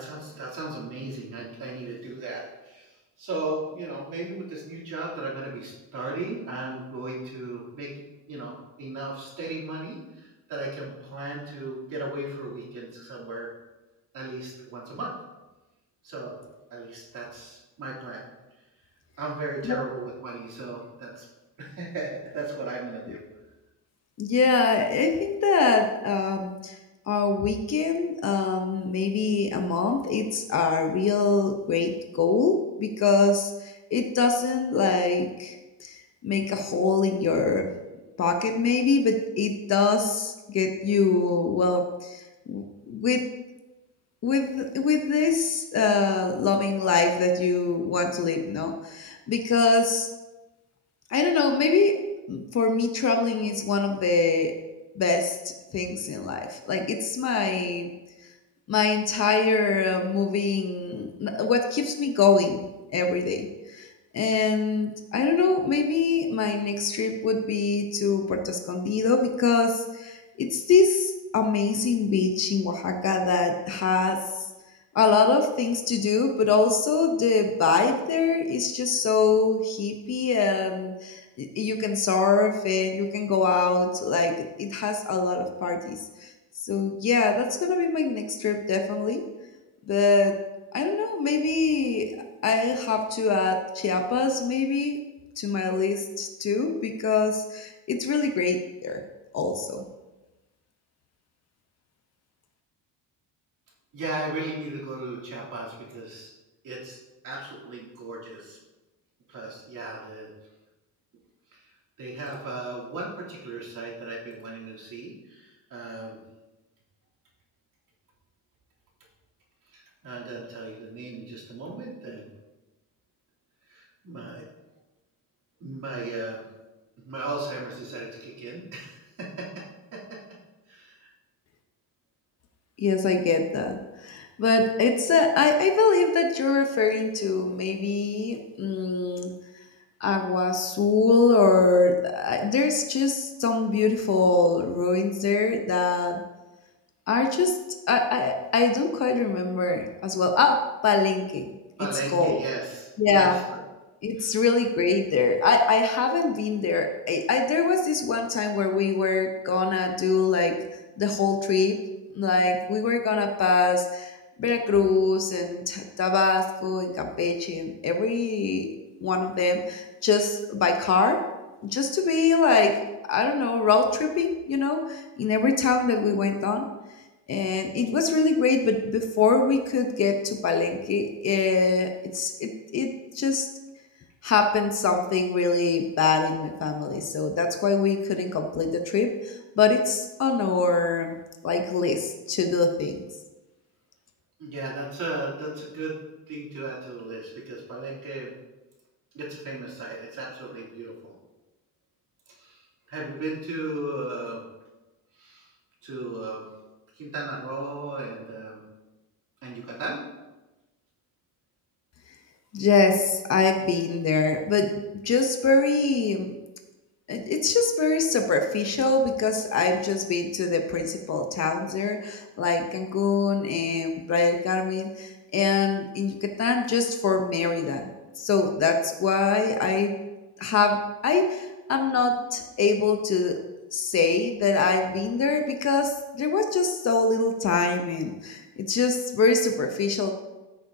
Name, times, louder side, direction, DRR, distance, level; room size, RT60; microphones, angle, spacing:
voice 1, 0.0-7.9 8.3-8.5 8.8-13.5 14.1-15.1 16.0-16.4 16.7-18.2 19.2-21.3 21.6-23.2 103.9-106.3 106.6-108.6 109.3-110.3 111.5-111.6 112.0-116.2 119.7-122.3 123.7-124.4 125.6-126.4 127.0-129.6 129.9-130.2 130.7-131.1 151.8-153.6 154.2-154.4 194.4-196.0 196.3-198.3 199.1-201.1 202.3-204.4 205.1-205.5 205.8-206.5 206.9-208.6 209.4-210.0, right 2 dB, 50° right, -5 dB, 2.9 m, -36 dB
voice 2, 24.2-26.8 27.1-37.7 38.2-43.2 44.2-50.1 51.1-52.0 52.3-54.5 55.0-55.4 55.7-57.9 58.7-62.6 62.9-63.9 64.1-74.2 74.9-86.3 86.6-89.2 89.9-90.4 90.7-92.1 92.4-95.0 95.4-99.0 99.3-99.8 132.8-139.3 140.0-146.2 147.1-147.5 147.9-151.4 152.1-152.4 153.0-153.4 154.0-161.8 162.1-168.7 169.0-171.2 171.6-172.8 173.1-176.7 177.3-183.5 184.2-191.2 191.4-193.0 212.5-214.7 215.0-216.3 217.1-227.9 228.2-229.9 230.4-233.4 233.7-240.1, left 4 dB, 40° left, 6 dB, 0.7 m, -24 dB
14.0 x 6.6 x 2.7 m, 1.1 s
cardioid pair, 150°, 40 cm